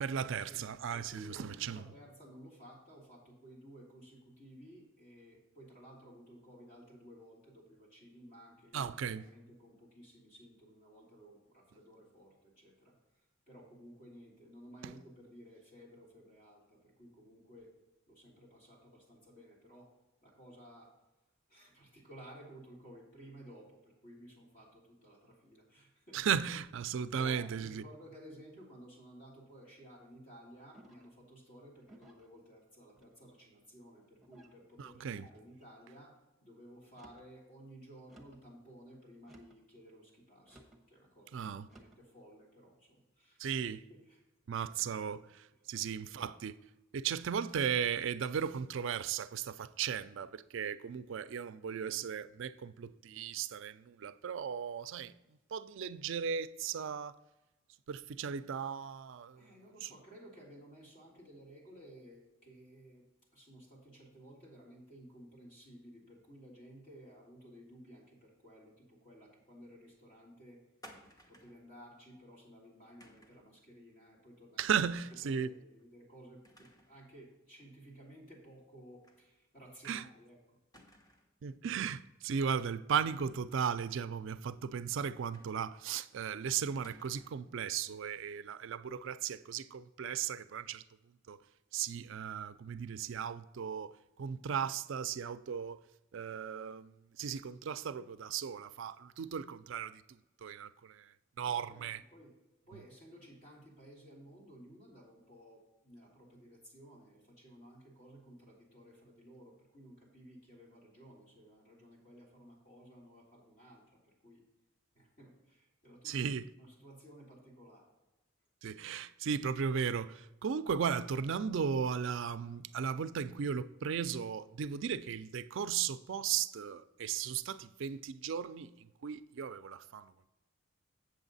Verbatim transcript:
Per la terza, ah sì, questo facendo. La terza non l'ho fatta, ho fatto quei due consecutivi e poi tra l'altro ho avuto il Covid altre due volte dopo i vaccini, ma anche Ah, lì ok. veramente con pochissimi sintomi, una volta avevo un raffreddore forte, eccetera. Però comunque niente, non ho mai avuto per dire febbre o febbre alta, per cui comunque l'ho sempre passato abbastanza bene, però la cosa particolare è che ho avuto il Covid prima e dopo, per cui mi sono fatto tutta la trafila. Però Assolutamente, mi sì, sì. ricordo che ad esempio quando sono andato poi a sciare in Italia mi hanno fatto storie perché non avevo il terza- la terza vaccinazione, per cui per Ah, poter ok. sciare in Italia dovevo fare ogni giorno il tampone prima di chiedere lo ski pass, che è una cosa Ah. assolutamente folle, però insomma. Sì, mazza, oh. Sì, sì, infatti. E certe volte è davvero controversa questa faccenda, perché comunque io non voglio essere né complottista né nulla, però, sai, un po' di leggerezza, superficialità. Eh, non lo so, su- credo che abbiano messo anche delle regole che sono state certe volte veramente incomprensibili, per cui la gente ha avuto dei dubbi anche per quello, tipo quella che quando era al ristorante potevi andarci, però se andavi in bagno mettere la mascherina e poi tornavi indietro, Sì. e delle cose anche scientificamente poco razionali, ecco. Sì, guarda, il panico totale, cioè, mo mi ha fatto pensare quanto la, eh, l'essere umano è così complesso e, e la, e la burocrazia è così complessa che poi a un certo punto si, eh, come dire, si autocontrasta, si auto, eh, sì, si contrasta proprio da sola, fa tutto il contrario di tutto in alcune Certo, norme. poi, poi essendoci tanti paesi al mondo, ognuno andava un po' nella propria direzione e facevano anche cose contraddittorie fra di loro, per cui non capivi chi aveva ragione, se avevano ragione quelli a fare una cosa o noi a farne un'altra, per cui era tutta una, Sì. una situazione particolare. Sì, sì, proprio vero. Comunque, guarda, tornando alla, alla volta in cui io l'ho preso, devo dire che il decorso post eh, sono stati venti giorni in cui io avevo l'affanno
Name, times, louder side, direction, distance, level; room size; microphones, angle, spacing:
voice 1, 0.0-1.8 8.7-9.2 14.8-14.9 26.1-27.8 34.8-35.3 41.3-41.7 43.4-43.9 44.5-46.6 46.9-55.1 55.5-57.2 57.9-59.4 59.8-59.9 74.6-75.5 79.9-80.0 81.4-90.8 91.3-91.4 91.7-93.9 94.2-95.8 96.1-100.0 100.4-101.1 101.4-102.0 116.0-116.4 118.6-130.1, right 7 dB, 65° right, 0.4 m, -36 dB
voice 2, 0.9-13.0 13.5-17.7 18.1-19.9 20.2-21.0 21.5-26.3 27.2-40.6 40.9-41.4 41.7-43.4 43.9-44.2 59.4-63.0 63.3-70.6 71.3-74.7 75.2-80.4 101.4-102.4 102.7-114.4 114.9-116.3 116.5-117.9, equal, 45° left, 3.4 m, -56 dB
sound 1, 30.7-31.2 31.9-32.3 33.0-33.5 34.2-34.6 35.3-35.7 36.8-37.3 38.1-38.5 39.2-39.7 40.5-40.8 41.6-42.0, right 1 dB, ahead, 1.2 m, -60 dB
sound 2, 70.8-71.6 73.0-73.5 75.1-75.4 75.8-75.9 76.4-77.0 77.3-77.4 79.0-79.2 79.6-79.7 80.7-81.4 82.9-83.5 85.3-85.9 86.8-87.5, equal, 20° left, 1.0 m, -59 dB
8.2 x 7.1 x 4.0 m
head